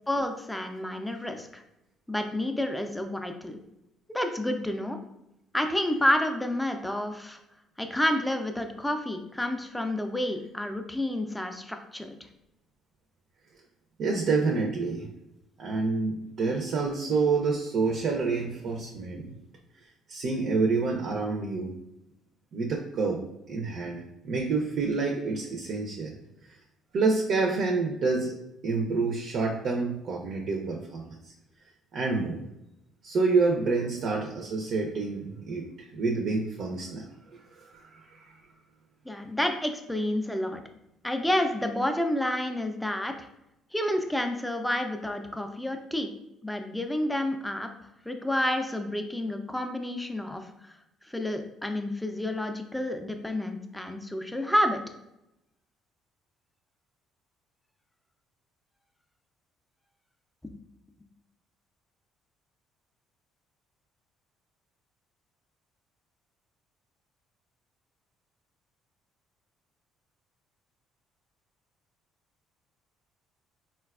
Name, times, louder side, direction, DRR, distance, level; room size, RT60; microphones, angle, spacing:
voice 1, 0.1-1.6 2.1-3.6 4.1-5.0 5.5-7.4 7.8-12.2 39.1-40.6 41.0-43.2 43.7-46.1 46.4-47.7 48.1-50.7 51.1-54.8 60.4-60.5, left 1 dB, 5° left, 6 dB, 0.3 m, -29 dB
voice 2, 14.0-15.1 15.6-19.3 20.1-21.7 22.5-26.2 26.9-28.4 28.6-31.3 31.9-32.4 33.0-38.3, right 4 dB, 60° right, 1 dB, 0.4 m, -28 dB
3.9 x 2.2 x 2.3 m, 0.86 s
cardioid pair, 90°, 0 cm